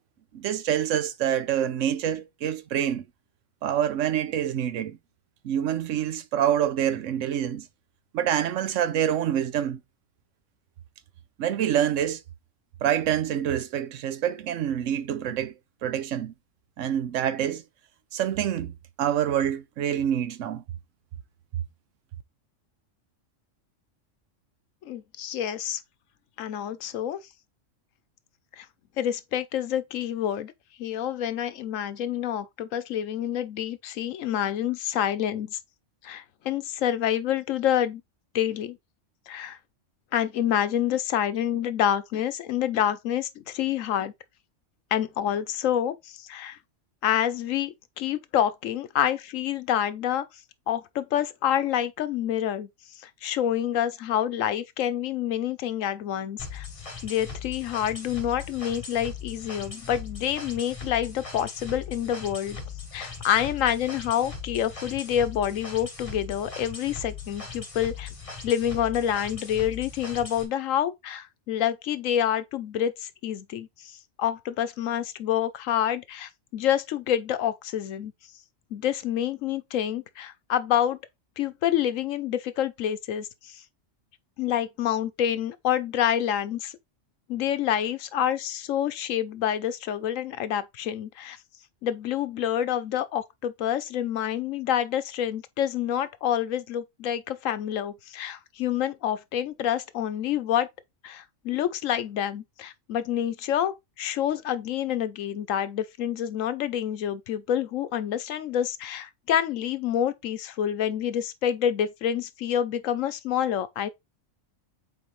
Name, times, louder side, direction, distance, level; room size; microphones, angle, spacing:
voice 1, 0.3-3.0 3.6-5.0 5.4-7.7 8.1-9.8 11.4-12.2 12.8-15.5 15.8-16.3 16.8-17.6 18.1-18.7 19.0-20.6, right 10 dB, 80° right, 1.0 m, -26 dB
voice 2, 24.8-25.8 26.4-27.2 28.6-28.7 29.0-30.5 30.8-35.6 36.0-38.0 38.3-38.8 39.3-39.6 40.1-44.1 44.9-46.6 47.0-50.3 50.7-52.7 53.0-56.7 57.0-62.6 62.9-68.1 68.4-78.1 78.7-81.0 81.4-83.6 84.4-86.7 87.3-91.4 91.8-100.7 101.0-113.9, left 10 dB, 90° left, 1.1 m, -27 dB
sound 1, 56.4-70.4, left 5 dB, 25° left, 1.4 m, -39 dB
7.8 x 4.4 x 3.1 m
omnidirectional pair, 1.3 m